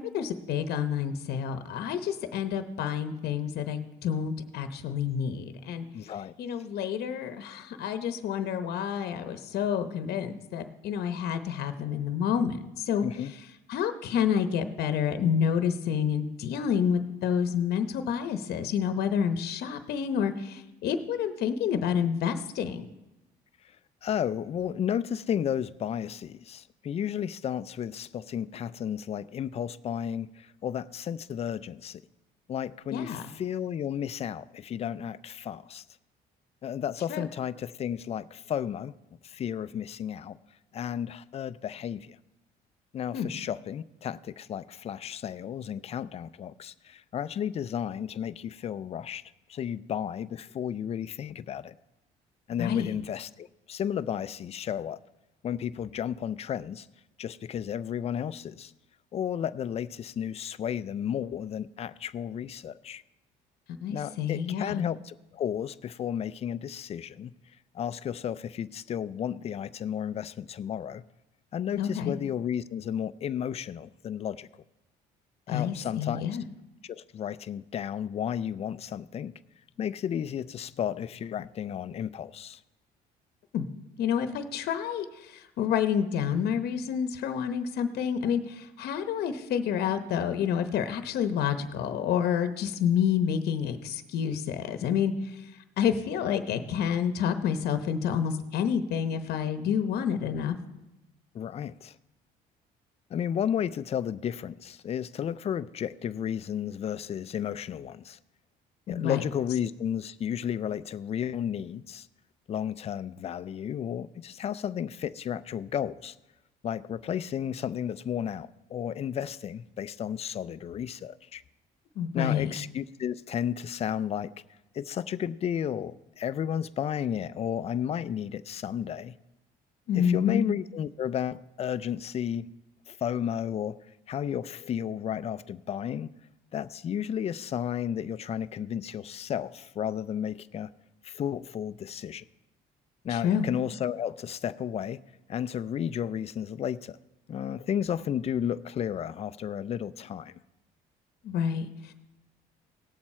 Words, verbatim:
Whenever there's a big online sale, I just end up buying things that I don't actually need. And, Right. you know, later I just wonder why I was so convinced that, you know, I had to have them in the moment. So, Mhm. how can I get better at noticing and dealing with those mental biases, you know, whether I'm shopping or even when I'm thinking about investing? Oh, well, noticing those biases usually starts with spotting patterns like impulse buying or that sense of urgency, like when you Yeah, feel you'll miss out if you don't act fast. Uh, that's often true. tied to things like FOMO, fear of missing out, and herd behavior. Now, for Hmm. shopping, tactics like flash sales and countdown clocks are actually designed to make you feel rushed, so you buy before you really think about it. And then with Right. investing, similar biases show up when people jump on trends just because everyone else is, or let the latest news sway them more than actual research. I Now, see. it can Yeah. help to pause before making a decision, ask yourself if you'd still want the item or investment tomorrow, and notice whether Okay. your reasons are more emotional than logical. I Now, see. sometimes Yeah. just writing down why you want something makes it easier to spot if you're acting on impulse. Hmm. You know, if I try writing down my reasons for wanting something, I mean, how do I figure out though, you know, if they're actually logical or just me making excuses? I mean, I feel like I can talk myself into almost anything if I do want it enough. Right. I mean, one way to tell the difference is to look for objective reasons versus emotional ones. Yeah, logical Right. reasons usually relate to real needs, long term value, or just how something fits your actual goals, like replacing something that's worn out or investing based on solid research. Now, Right. excuses tend to sound like, it's such a good deal, everyone's buying it, or I might need it someday. If your main Hmm. reasons are about urgency, FOMO, or how you'll feel right after buying, that's usually a sign that you're trying to convince yourself rather than making a thoughtful decision. Now, it can True. also help to step away and to read your reasons later. Uh, things often do look clearer after a little time. Right.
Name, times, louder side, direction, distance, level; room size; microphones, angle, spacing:
voice 1, 0.0-5.8 6.4-13.0 13.7-22.8 32.9-33.2 37.1-37.2 43.1-43.3 52.6-52.9 63.7-64.8 71.8-72.1 75.5-76.4 83.5-83.7 84.0-85.1 85.3-95.1 95.8-100.6 108.9-109.2 122.0-122.5 129.9-130.4 143.1-143.5 151.2-151.7, left 8 dB, 70° left, 0.9 m, -29 dB
voice 2, 5.9-6.3 13.0-13.3 24.0-32.0 32.5-35.8 36.6-38.9 39.2-40.4 40.7-42.2 42.9-49.2 49.5-51.7 52.5-55.0 55.4-56.9 57.2-58.7 59.1-63.0 63.9-67.3 67.7-71.0 71.5-74.5 75.5-76.3 76.8-79.3 79.8-82.6 101.3-102.0 103.1-108.2 108.9-112.1 112.5-116.2 116.6-121.4 122.1-124.3 124.7-129.2 129.9-132.5 132.9-133.8 134.1-136.1 136.5-140.7 141.0-142.2 143.0-145.0 145.3-147.0 147.3-150.4, left 9 dB, 40° left, 0.4 m, -33 dB
17.5 x 7.3 x 4.3 m
cardioid pair, 110°, 17 cm